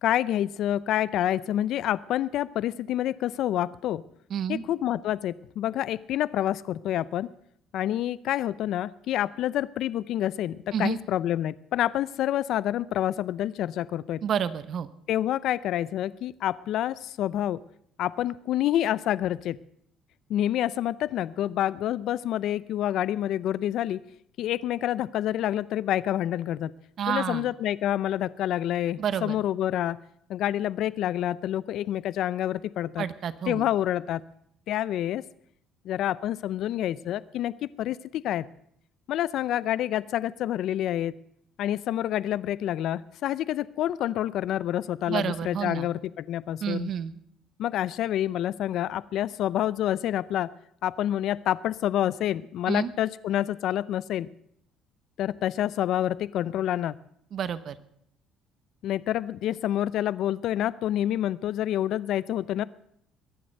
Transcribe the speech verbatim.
काय घ्यायचं, काय टाळायचं म्हणजे आपण त्या परिस्थितीमध्ये कसं वागतो, हे हं. खूप महत्त्वाचं आहे. बघा एकटीनं प्रवास करतोय आपण आणि काय होतं ना, की आपलं जर प्री बुकिंग असेल तर हं, हं. काहीच प्रॉब्लेम नाहीत. पण आपण सर्वसाधारण प्रवासाबद्दल चर्चा करतोय. बरोबर. हो. तेव्हा काय करायचं, की आपला स्वभाव आपण कुणीही असा घरचेत, नेहमी असं म्हणतात ना, ग बा ग बसमध्ये किंवा गाडीमध्ये गर्दी झाली, की एकमेकाला धक्का जरी लागला तरी बायका भांडण करतात. "तुला हां. समजत नाही का मला धक्का लागलाय, बरोबर. समोर उभं राहा." गाडीला ब्रेक लागला तर लोकं एकमेकाच्या अंगावरती पडतात, पडतात. हो. तेव्हा ओरडतात. त्यावेळेस जरा आपण समजून घ्यायचं, की नक्की परिस्थिती काय आहे? मला सांगा गाडी गच्चागच्च भरलेली आहेत आणि समोर गाडीला ब्रेक लागला. साहजिकच आहे कोण कंट्रोल करणार बरं स्वतःला बरोबर. हो दुसऱ्याच्या ना. अंगावरती हं, पडण्यापासून? हं. मग अशा वेळी मला सांगा आपला स्वभाव जो असेल आपला, आपण म्हणूया तापट स्वभाव असेल, मला हं. टच कुणाचं चालत नसेल, तर तशा स्वभावावरती कंट्रोल आणा. बरोबर. नाहीतर जे समोरच्याला बोलतोय ना, तो नेहमी म्हणतो, "जर एवढंच जायचं होतं ना"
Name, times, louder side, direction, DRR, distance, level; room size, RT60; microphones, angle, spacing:
voice 1, 0.0-4.0 4.5-7.3 7.7-14.2 15.1-17.6 18.0-19.6 20.3-24.0 24.4-26.7 27.1-30.0 30.3-33.1 33.5-34.2 34.7-35.2 35.8-38.5 39.1-41.2 41.6-46.9 47.6-50.5 50.8-54.3 55.2-57.0 58.8-62.7, left 12 dB, 65° left, 19 dB, 0.5 m, -28 dB
voice 2, 4.3-4.6 10.7-11.0 14.2-14.9 27.0-27.5 29.0-29.4 33.0-33.7 45.1-45.9 46.6-47.1 52.7-52.9 57.3-57.8, right 8 dB, 50° right, 14 dB, 0.9 m, -29 dB
21.5 x 7.8 x 6.5 m, 0.69 s
cardioid pair, 115°, 0 cm